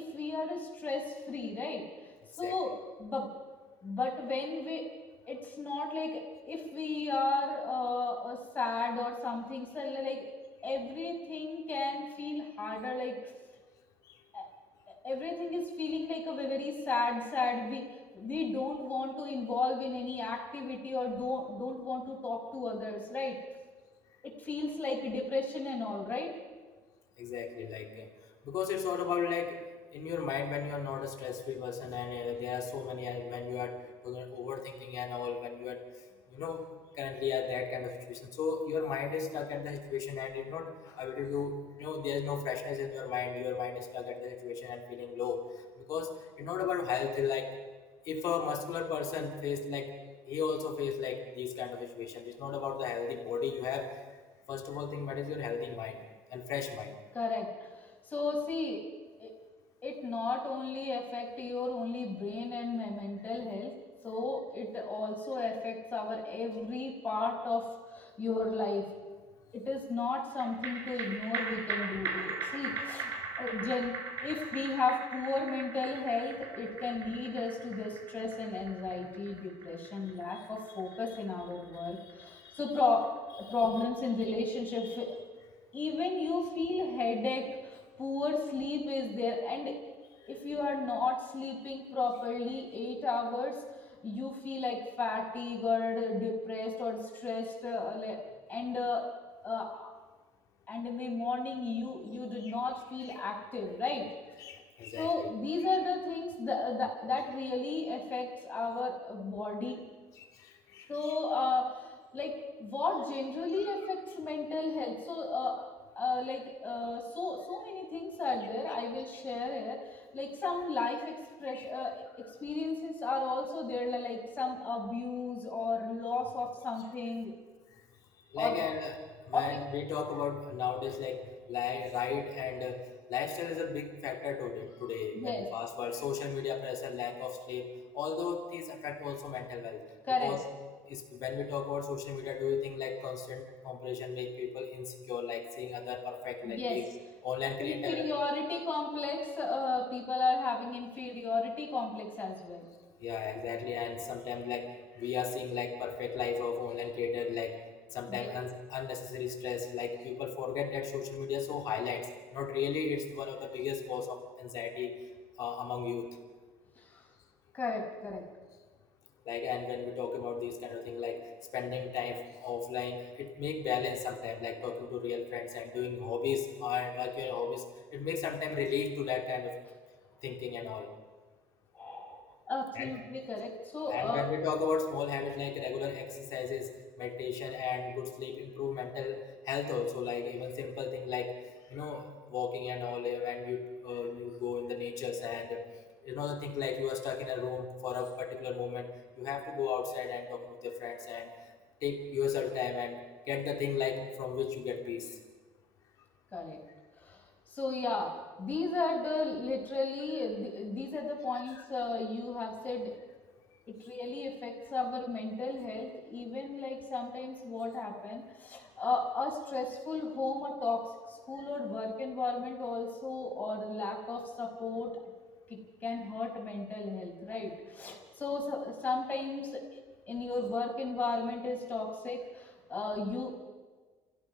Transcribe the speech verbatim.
if we are stress free, right? So, but, but when we, it's not like if we are uh, uh, sad or something, so like everything can feel harder, like everything is feeling like a very sad sad we we don't want to involve in any activity or don't don't want to talk to others, right? It feels like depression and all, right? Exactly, like uh, because it's all about like in your mind when you are not a stress-free person, and uh, there are so many, and when you are doing overthinking and all, when you are you know currently at that kind of situation, so your mind is stuck at the situation and it's not able to do, you know there's no freshness in your mind. Your mind is stuck at the situation and feeling low, because it's not about health. Like if a muscular person face like he also face like these kind of situations, it's not about the healthy body you have. First of all thing matters your healthy mind and fresh mind. Correct. So see, it, it not only affect your only brain and my mental health, so it also affects our every part of your life. It is not something to ignore. We can do it. See, uh, gen- if we have poor mental health, it can lead us to the stress and anxiety, depression, lack of focus in our work. So pro- problems in relationships, even you feel headache, poor sleep is there, and if you are not sleeping properly eight hours, you feel like fatigue or depressed or stressed, uh, like- and uh, uh, and in the morning you you do not feel active, right? So exactly, these are the things that, that, that really affects our body. So, uh, like, what generally affects mental health? So, uh, uh, like, uh, so so many things are there. I will share here. Like some life express uh, experiences are also there, like some abuse or loss of something, like or and or when we talk about nowadays like like right and uh, lifestyle is a big factor today today when yes, fast world, social media pressure, lack of sleep, although these affect also mental health. Because correct, is when we talk about social media, do you think like constant comparison make people insecure, like seeing other perfect like yes, online creator? Inferiority complex, uh, people are having inferiority complex as well. Yeah, exactly. And sometimes like we are seeing like perfect life of online creator, like sometimes yes, un- unnecessary stress, like people forget that social media so highlights, not really it's one of the biggest cause of anxiety uh, among youth. Correct, correct. Like and when we talk about these kind of thing, like spending time offline, it make balance sometimes, like talking to real friends and doing hobbies or like your hobbies, it makes sometimes relief to that kind of thinking and all. And Absolutely correct. So, and when uh, we talk about small habits like regular exercises, meditation, and good sleep improve mental health also. Like even simple thing like you know walking and all, eh, when you uh, you go in the natures, and you know the thing like you are stuck in a room for a particular moment, you have to go outside and talk with your friends and take yourself time and get the thing like from which you get peace. Correct. So yeah, these are the literally th- these are the points uh, you have said. It really affects our mental health. Even like sometimes what happen, uh, a stressful home, a toxic school or work environment also, or lack of support c- can hurt mental health, right? So, so sometimes in your work environment is toxic, uh, you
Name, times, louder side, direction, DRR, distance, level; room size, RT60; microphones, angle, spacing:
voice 1, 0.0-2.7 3.0-3.3 3.8-4.9 5.3-10.3 10.6-13.3 14.3-14.5 15.0-17.9 18.1-23.4 24.2-26.3 57.1-58.8 59.2-59.3 59.8-63.7 64.0-68.9 69.5-73.1 73.4-83.1 83.5-85.2 85.7-89.8 90.3-98.2 98.5-99.1 99.4-99.9 100.7-104.1 105.0-109.8 110.9-115.6 116.0-121.1 121.4-122.0 122.4-127.3 128.4-128.6 129.3-129.6 135.1-135.5 140.1-140.3 146.4-146.8 147.6-152.7 158.1-158.3 166.7-167.0 167.5-168.2 181.7-184.2 206.3-206.6 207.0-212.9 213.7-224.9 225.8-229.6 230.1-233.3, left 3 dB, 25° left, -1 dB, 5.5 m, -34 dB
voice 2, 27.2-28.1 28.4-29.6 29.9-35.8 36.3-36.6 36.9-45.4 45.8-47.5 48.0-49.9 50.3-53.9 54.5-57.0 73.2-73.3 79.0-79.1 80.3-80.5 81.7-82.6 83.5-83.6 84.2-84.3 84.7-85.0 102.4-102.5 103.0-103.2 104.4-105.3 110.1-111.1 113.6-113.7 118.7-118.8 121.5-121.7 128.3-129.0 129.2-137.7 137.9-139.8 140.1-140.4 140.9-146.8 147.2-148.1 153.0-157.6 157.9-164.9 165.4-166.2 169.2-171.2 171.5-177.6 177.9-179.6 180.2-180.9 182.7-182.9 183.9-186.7 187.0-191.3 191.7-195.6 196.0-201.3 201.8-203.0 203.3-205.2 211.3-211.6, left 7 dB, 60° left, 2 dB, 3.2 m, -36 dB
sound 1, 70.4-83.1 83.4-83.5, right 4 dB, 60° right, 6.0 m, -40 dB
29.5 x 16.0 x 5.6 m, 1.4 s
cardioid pair, 135°, 7 cm